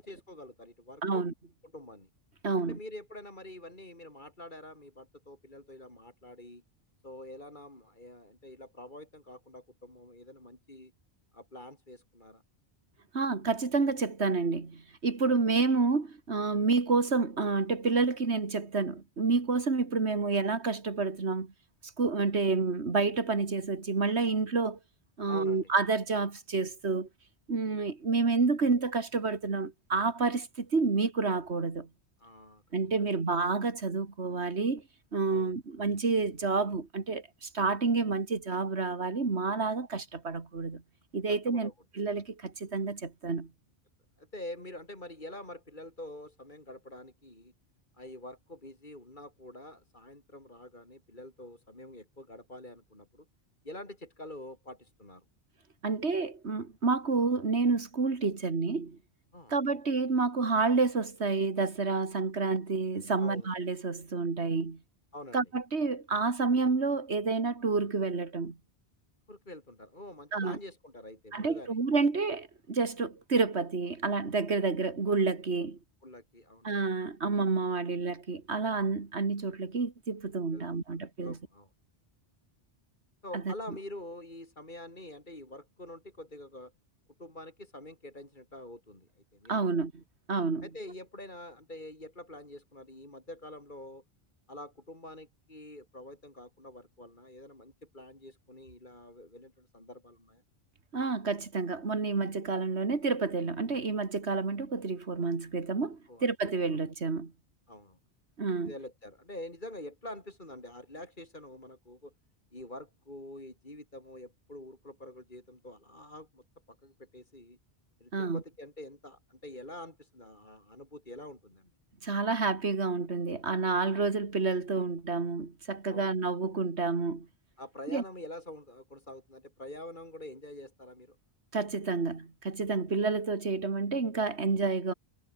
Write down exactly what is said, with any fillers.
చేసుకోగలుగుతారు. ఇటు వర్క్, అవును. కుటుంబాన్ని. అంటే అవును. మీరెప్పుడైనా మరి ఇవన్నీ మీరు మాట్లాడారా? మీ భర్తతో, పిల్లలతో ఇలా మాట్లాడి, సో ఎలానా ఆహ్, అంటే ఇలా ప్రభావితం కాకుండా కుటుంబం ఏదైనా మంచి ఆహ్, ప్లాన్స్ వేసుకున్నారా? ఆ! ఖచ్చితంగా చెప్తానండి. ఇప్పుడు మేము ఆహ్, మీకోసం ఆహ్, అంటే పిల్లలకి నేను చెప్తాను. మీకోసం ఇప్పుడు మేము ఎలా కష్టపడుతున్నాం. స్కూ అంటే బయట పని చేసొచ్చి, మళ్ళా ఇంట్లో ఆహ్, అవునండి. అదర్ జాబ్స్ చేస్తూ హ్మ్. మేమెందుకు ఇంత కష్టపడుతున్నాం. ఆ పరిస్థితి మీకు రాకూడదు. ఆ! అంటే ఖచ్చితంగా. మీరు బాగా చదువుకోవాలి. ఆహ్, అవును. మంచి జాబు అంటే స్టార్టింగే మంచి జాబ్ రావాలి. మాలాగా కష్టపడకూడదు. ఇదైతే నేను కష్టపడకూడదు. పిల్లలకి ఖచ్చితంగా చెప్తాను. అయితే మీరు అంటే మరి ఎలా మరి పిల్లలతో సమయం గడపడానికి ఆహ్, ఈ వర్క్ బిజీ ఉన్నా కూడా సాయంత్రం రాగానే పిల్లలతో సమయం ఎక్కువ గడపాలి అనుకున్నప్పుడు ఎలాంటి చిట్కాలు పాటిస్తున్నారు? అంటే హ్మ్, మాకు నేను స్కూల్ టీచర్‌ని. ఆ! కాబట్టి మాకు హాలిడేస్ ఒస్తాయి. దసరా, సంక్రాంతి, సమ్మర్ అవును. హాలిడేస్ ఒస్తూ ఉంటాయి. అవునండి. కాబట్టి ఆ సమయంలో ఏదైనా టూర్‌కి వెళ్ళటం. టూర్‌కి వెళ్తుంటారు. ఓహ్! మంచి ఆ! ప్లాన్ చేసుకుంటారయితే అంటే ముందుగానే. టూర్ అంటే జస్ట్ తిరుపతి అలా దగ్గర దగ్గర గుళ్ళకి గుళ్ళకి. ఆ! అవునండి. అమ్మమ్మ వాళ్ళ ఇళ్ళకి అలా అన్ అన్ని చోట్లకి తిప్పుతూ వెళ్తుంటారు. ఉంటామన్నమాట అవును. పిలిసి. అవును. సో, అలా అదనమాట. మీరు ఈ సమయాన్ని అంటే ఈ వర్క్ నుండి కొద్దిగా ఒక కుటుంబానికి సమయం కేటాయించినట్టు అవుతుంది అయితే మీరు అవును. చెప్పినట్టు. అవును. అయితే ఎప్పుడైనా అంటే ఎట్లా ప్లాన్ చేసుకున్నారు? ఈ మధ్య కాలంలో అలా కుటుంబానికి ప్రభావితం కాకుండా వర్క్ వలన ఏదైనా మంచి ప్లాన్ చేసుకొని ఇలా వె వెళ్ళేటువంటి సందర్భాలున్నాయా? ఆ! ఖచ్చితంగా. మొన్న ఈ మధ్య కాలంలోనే తిరుపతెళ్ళాం. అంటే ఈ మధ్య కాలం అంటే ఒక మూడు, నాలుగు మంత్స్ క్రితము ఓహ్! తిరుపతి ఆ! వెళ్ళొచ్చాము. అవును. ఆ! వెళ్ళొచ్చారు. అంటే నిజంగా ఎట్లా అనిపిస్తుందండి? ఆ రిలాక్సేషను మనకు ఈ వర్కు, ఈ జీవితము ఎప్పుడు ఉరుకుల పరుగుల జీవితంతో అలా మొత్తం పక్కకు పెట్టేసి, మీరు ఆ! తిరుపతికి అంటే ఎంత అంటే ఎలా అనిపిస్తుంది? ఆ అనుభూతి ఎలా ఉంటుందండి? చాలా హ్యాపీగా ఉంటుంది. ఆ నాలుగు రోజులు పిల్లలతో ఉంటాము. చక్కగా అవును. నవ్వుకుంటాము. ఆ ఎ ప్రయాణం ఎలా సౌ కొనసాగుతుంది? అంటే ప్రయాణం గూడా ఎంజాయ్ జేస్తారా మీరు? ఖచ్చితంగా. ఖచ్చితంగా. పిల్లలతో చేయటం అంటే ఇంకా ఎంజాయ్‌గా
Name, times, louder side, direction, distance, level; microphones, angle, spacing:
voice 1, 0.0-1.3 1.7-2.1 2.6-6.6 7.0-10.9 11.3-12.4 25.3-25.7 32.2-33.2 35.3-35.5 41.3-41.7 44.2-47.5 48.0-53.3 53.6-55.2 59.3-59.6 63.2-63.5 65.1-65.5 69.3-71.8 76.0-76.8 80.5-80.8 81.2-81.7 83.2-86.7 87.2-89.5 90.6-94.0 94.5-100.4 106.1-106.3 106.7-106.8 107.7-108.0 108.6-112.1 112.5-117.6 118.0-121.7 125.9-126.2 127.6-131.2, left 1 dB, 50° left, 5.8 m, -46 dB
voice 2, 1.0-1.3 2.4-2.8 13.1-21.5 22.0-24.8 25.2-27.1 27.5-31.9 32.7-34.8 35.1-40.8 41.1-41.7 42.0-43.5 55.8-59.0 59.5-64.8 65.3-68.6 70.3-70.6 71.3-75.8 76.6-81.4 83.5-83.6 89.5-90.0 90.3-90.7 100.9-107.3 108.4-108.7 118.1-118.4 122.0-127.3 127.9-128.0 131.5-134.9, right 4 dB, 85° right, 2.6 m, -29 dB
omnidirectional pair, 1.1 m